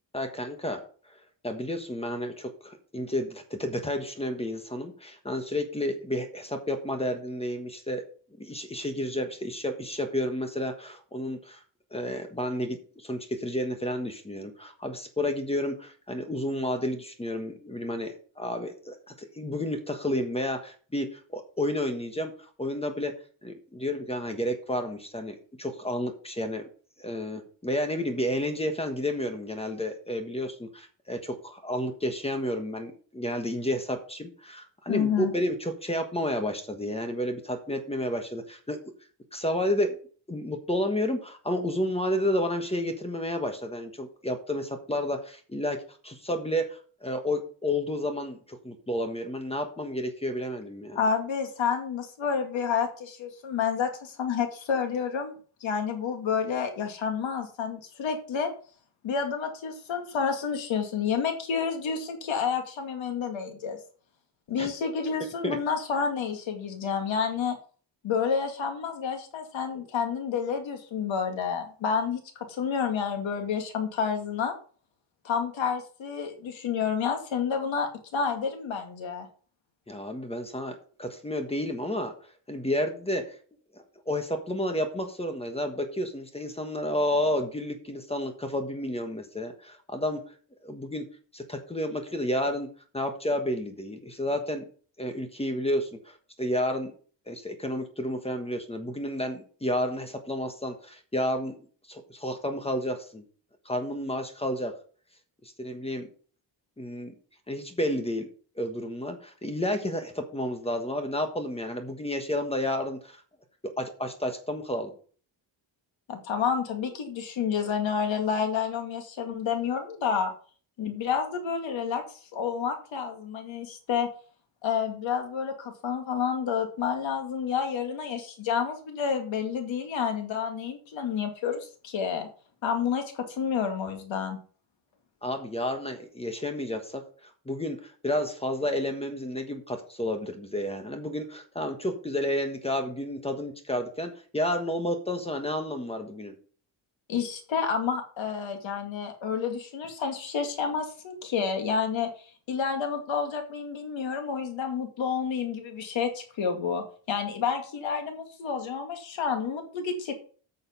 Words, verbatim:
Ya kanka, ya biliyorsun ben hani çok ince de- de- detay düşünen bir insanım. Yani sürekli bir hesap yapma derdindeyim. İşte bir iş, işe gireceğim, işte iş yap iş yapıyorum mesela, onun e, bana ne git- sonuç getireceğini falan düşünüyorum. Abi spora gidiyorum, hani uzun vadeli düşünüyorum. Ne bileyim hani abi bugünlük takılayım veya bir o- oyun oynayacağım. Oyunda bile hani diyorum ki ha, gerek var mı, işte hani çok anlık bir şey yani. Ee, veya ne bileyim bir eğlenceye falan gidemiyorum genelde. Ee, biliyorsun, e, çok anlık yaşayamıyorum ben, genelde ince hesapçıyım. Hı Hani bu hı. beni çok şey yapmamaya başladı, yani böyle bir tatmin etmemeye başladı. Kısa vadede mutlu olamıyorum ama uzun vadede de bana bir şey getirmemeye başladı. Yani çok yaptığım hesaplarda illa ki tutsa bile e, o olduğu zaman çok mutlu olamıyorum. Hani ne yapmam gerekiyor bilemedim ya. Abi sen nasıl böyle bir hayat yaşıyorsun? Ben zaten sana hep söylüyorum. Yani bu böyle yaşanmaz. Sen sürekli bir adım atıyorsun, sonrasını düşünüyorsun. Yemek yiyoruz diyorsun ki ay akşam yemeğinde ne yiyeceğiz? Bir işe giriyorsun, bundan sonra ne işe gireceğim? Yani böyle yaşanmaz. Gerçekten sen kendini deli ediyorsun böyle. Ben hiç katılmıyorum yani böyle bir yaşam tarzına. Tam tersi düşünüyorum. Yani seni de buna ikna ederim bence. Ya abi, ben sana katılmıyor değilim ama hani bir yerde de o hesaplamaları yapmak zorundayız. Abi bakıyorsun işte insanlar, aa güllük gülistanlık, kafa bir milyon mesela. Adam bugün işte takılıyor makılıyor da yarın ne yapacağı belli değil. İşte zaten e, ülkeyi biliyorsun. İşte yarın e, işte ekonomik durumu falan biliyorsun. Yani bugününden yarını hesaplamazsan yarın so- sokakta mı kalacaksın? Karnın mı aç kalacak? İşte ne bileyim, Hmm, yani hiç belli değil e, durumlar. İlla ki hesaplamamız lazım abi. Ne yapalım yani? Hani bugün yaşayalım da yarın aç, açta açıkta mı kalalım? Ya tamam tabii ki düşüneceğiz hani öyle lay lay lom yaşayalım demiyorum da hani biraz da böyle relax olmak lazım. Hani işte e, biraz böyle kafanı falan dağıtman lazım. Ya yarına yaşayacağımız bile belli değil yani daha neyin planını yapıyoruz ki? Ben buna hiç katılmıyorum o yüzden. Abi yarına yaşayamayacaksak bugün biraz fazla eğlenmemizin ne gibi katkısı olabilir bize yani? Hani bugün tamam, çok güzel eğlendik abi, günün tadını çıkardık yani. Yarın olmadıktan sonra ne anlamı var bugünün? İşte ama e, yani öyle düşünürsen hiçbir şey yaşayamazsın ki. Yani ileride mutlu olacak mıyım bilmiyorum. O yüzden mutlu olmayayım gibi bir şeye çıkıyor bu. Yani belki ileride mutsuz olacağım ama şu an mutlu geçir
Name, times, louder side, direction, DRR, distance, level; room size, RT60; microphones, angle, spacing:
voice 1, 0.1-0.8 1.4-8.1 8.4-11.6 11.9-23.1 23.4-26.6 27.0-38.8 39.3-40.0 40.3-45.8 46.0-51.0 64.6-64.7 65.4-65.6 79.9-82.1 82.5-83.4 84.1-90.2 90.6-91.0 91.3-92.7 92.9-94.6 95.0-96.9 97.3-101.6 101.9-103.2 103.6-104.7 105.4-106.1 106.8-107.1 107.5-108.3 108.6-113.2 113.6-114.9 135.2-137.0 137.4-146.3, left 1 dB, 15° left, 6 dB, 1.3 m, -31 dB
voice 2, 34.9-35.3 51.0-55.3 55.6-58.5 59.0-63.8 64.5-67.6 68.0-74.6 75.2-79.3 116.1-120.3 120.8-124.1 124.6-132.3 132.6-134.4 147.1-152.1 152.5-160.1, left 6 dB, 90° left, 5 dB, 2.3 m, -29 dB
8.9 x 6.7 x 5.2 m, 0.42 s
wide cardioid pair, 150°, 45 cm